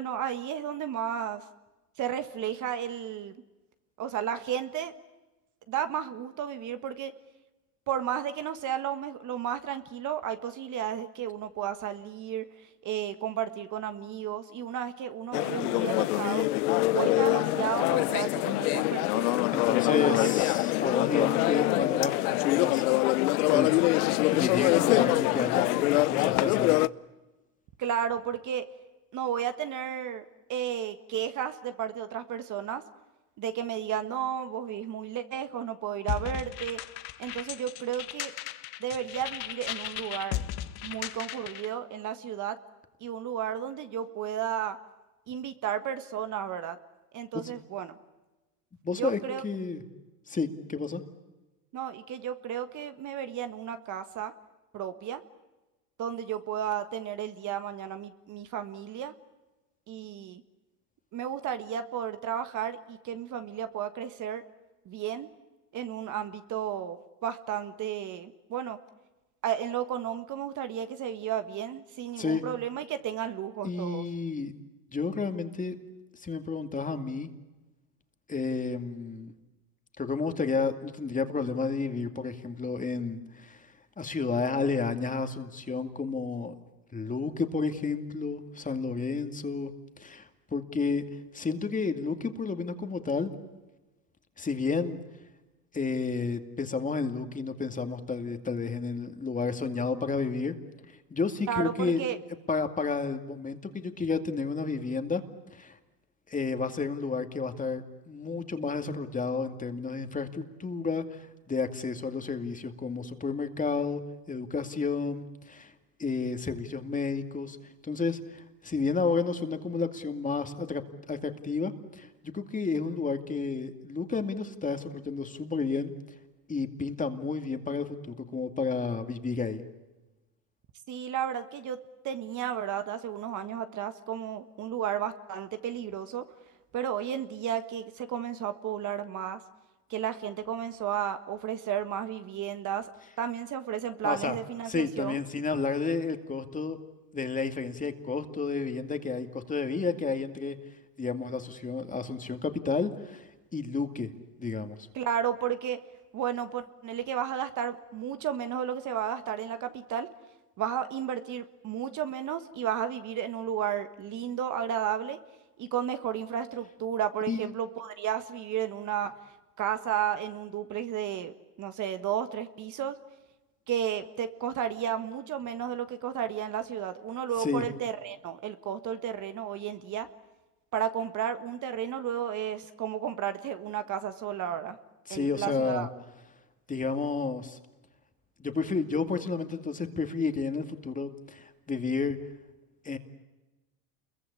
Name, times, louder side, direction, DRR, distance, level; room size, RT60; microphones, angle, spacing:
voice 1, 0.0-1.4 2.0-3.3 4.0-4.9 5.7-7.1 7.9-12.4 12.8-16.5 16.9-19.5 19.9-20.2 27.8-28.7 29.1-32.8 33.4-36.8 37.2-38.3 38.8-40.4 40.8-42.6 43.0-44.8 45.3-46.8 47.1-48.0 49.0-49.4 51.7-54.3 54.7-55.2 56.0-59.1 59.9-60.4 61.1-64.4 64.8-65.3 65.7-68.8 69.4-74.0 101.5-102.2 130.9-131.8 132.0-136.3 136.7-139.4 139.9-142.9 143.2-145.2 154.9-155.8 156.1-160.1 160.6-165.2 165.6-169.1 169.6-173.0 173.7-180.1 180.7-184.8 185.1-185.9, right 9 dB, 40° right, 10 dB, 1.6 m, -33 dB
sound 1, 15.3-26.9, left 19 dB, 70° left, 0.8 m, -24 dB
voice 2, 19.5-23.2 23.5-23.7 24.3-26.7 47.4-47.5 48.8-49.8 50.3-51.0 72.2-72.4 73.6-74.5 74.9-75.8 76.1-77.3 78.3-79.3 80.0-83.7 84.0-86.5 86.9-89.7 90.0-91.1 91.3-93.3 94.4-95.0 95.7-100.5 100.9-102.0 102.5-105.2 105.5-105.8 106.3-114.0 114.3-115.7 116.0-117.6 117.8-120.8 121.1-125.9 126.5-129.6 144.0-144.4 144.7-146.8 147.1-150.6 151.0-154.1 154.4-154.8 167.3-167.4 177.4-177.6 185.1-185.9 186.7-187.6 188.4-192.2 192.8-193.0, left 4 dB, 15° left, 7 dB, 2.3 m, -31 dB
sound 2, 36.1-41.7, left 13 dB, 50° left, 1.7 m, -36 dB
29.0 x 22.5 x 8.5 m, 1.1 s
supercardioid pair, 110°, 46 cm